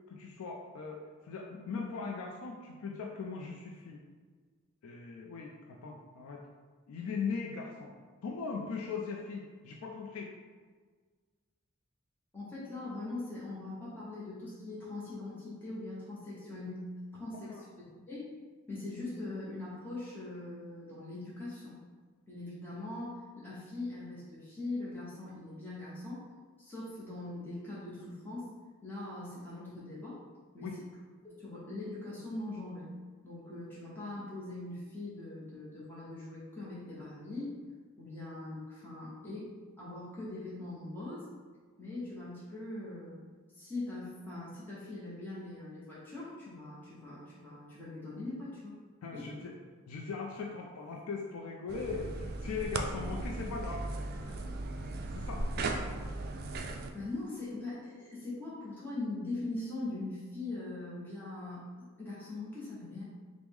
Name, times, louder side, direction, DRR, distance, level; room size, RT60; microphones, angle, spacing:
voice 1, 0.1-4.0 4.8-6.4 6.9-7.9 8.2-10.3 17.5-17.6 30.6-30.8 49.0-49.5 49.9-53.9 54.2-54.4 55.1-55.4, left 5 dB, 90° left, -1 dB, 0.4 m, -39 dB
voice 2, 12.3-17.6 18.1-18.3 18.7-21.8 22.3-26.3 26.6-28.5 28.8-30.2 30.5-30.9 31.3-32.9 33.2-37.6 38.0-41.3 41.8-43.2 43.5-48.7 49.1-49.4 56.9-63.1, left 2 dB, 10° left, -9 dB, 0.7 m, -41 dB
sound 1, 51.7-56.9, right 2 dB, 45° right, 0.3 m, -37 dB
4.6 x 2.0 x 3.5 m, 1.5 s
head